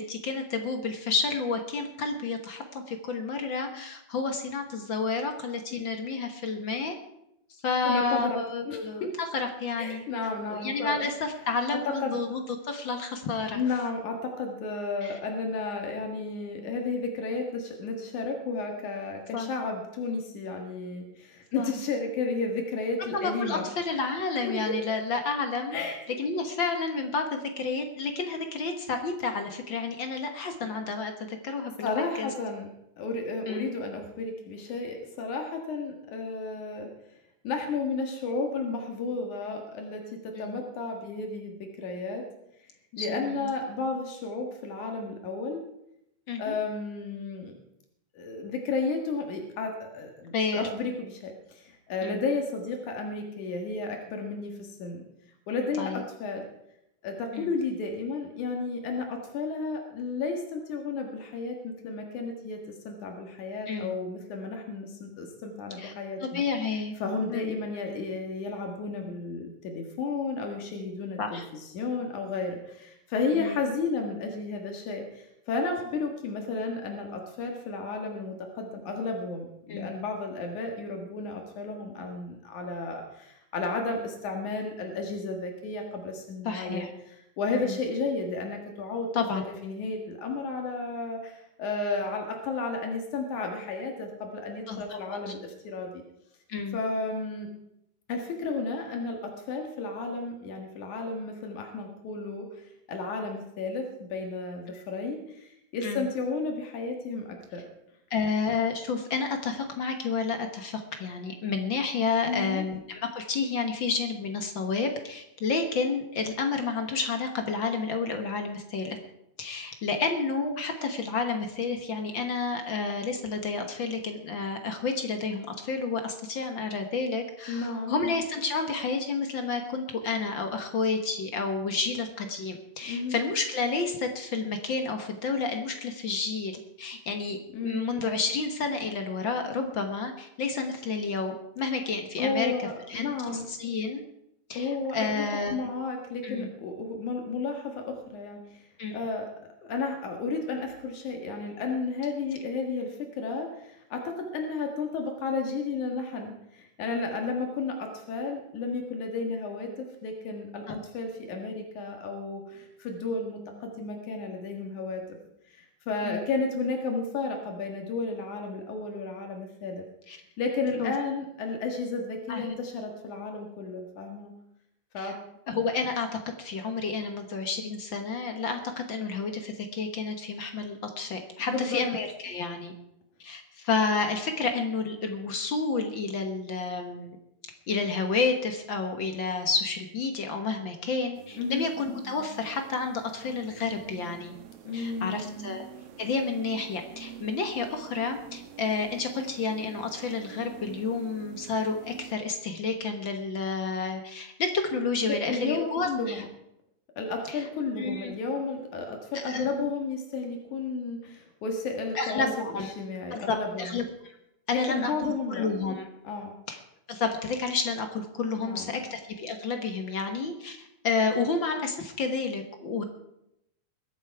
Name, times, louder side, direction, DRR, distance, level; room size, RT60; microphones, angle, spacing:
voice 1, 0.0-6.9 7.6-10.0 10.5-13.8 15.0-15.2 19.3-19.5 21.6-21.7 23.0-25.8 26.2-31.9 32.2-32.3 33.5-33.7 40.3-40.6 42.9-43.5 46.3-46.5 50.3-50.6 52.0-52.2 55.8-56.0 57.3-57.5 63.7-63.9 65.8-65.9 66.2-66.9 67.3-67.5 71.2-71.5 73.3-73.6 79.7-79.9 86.4-86.9 87.5-87.8 89.1-89.4 94.7-95.3 96.5-96.8 105.8-106.1 108.1-119.0 119.4-142.5 142.9-144.0 144.5-145.7 146.2-146.5 148.8-149.1 160.7-160.8 166.0-166.3 170.1-170.2 170.8-170.9 172.3-172.5 174.9-175.2 175.5-182.7 183.2-187.2 187.7-194.3 194.7-195.6 196.0-206.2 207.3-207.4 207.8-208.1 209.1-209.7 211.9-212.7 213.1-214.2 214.5-215.9 216.5-216.6 216.9-222.8, left 4 dB, 55° left, 6 dB, 1.5 m, -30 dB
voice 2, 3.4-3.8 5.7-5.8 7.8-8.4 8.7-9.1 9.8-11.1 11.9-12.2 13.5-23.7 24.5-24.7 25.7-26.0 31.8-32.7 33.0-36.9 37.4-42.2 43.0-45.6 46.4-47.5 48.1-55.0 55.5-56.5 57.0-66.4 67.0-86.9 87.4-89.1 89.6-96.0 96.7-97.5 98.1-107.6 112.3-112.7 127.5-128.0 132.9-133.2 137.5-137.8 142.2-143.5 144.5-145.0 145.5-148.4 148.9-149.3 149.6-165.0 165.5-169.8 170.1-174.3 174.9-175.1 181.5-181.8 191.4-191.7 194.6-195.6 205.0-206.2 207.0-213.7 214.5-215.5 216.0-216.4 218.4-218.8, left 4 dB, 85° left, 3 dB, 3.1 m, -33 dB
sound 1, 191.1-202.1, right 10 dB, 65° right, 1.8 m, -46 dB
21.5 x 8.4 x 4.7 m, 0.81 s
omnidirectional pair, 3.3 m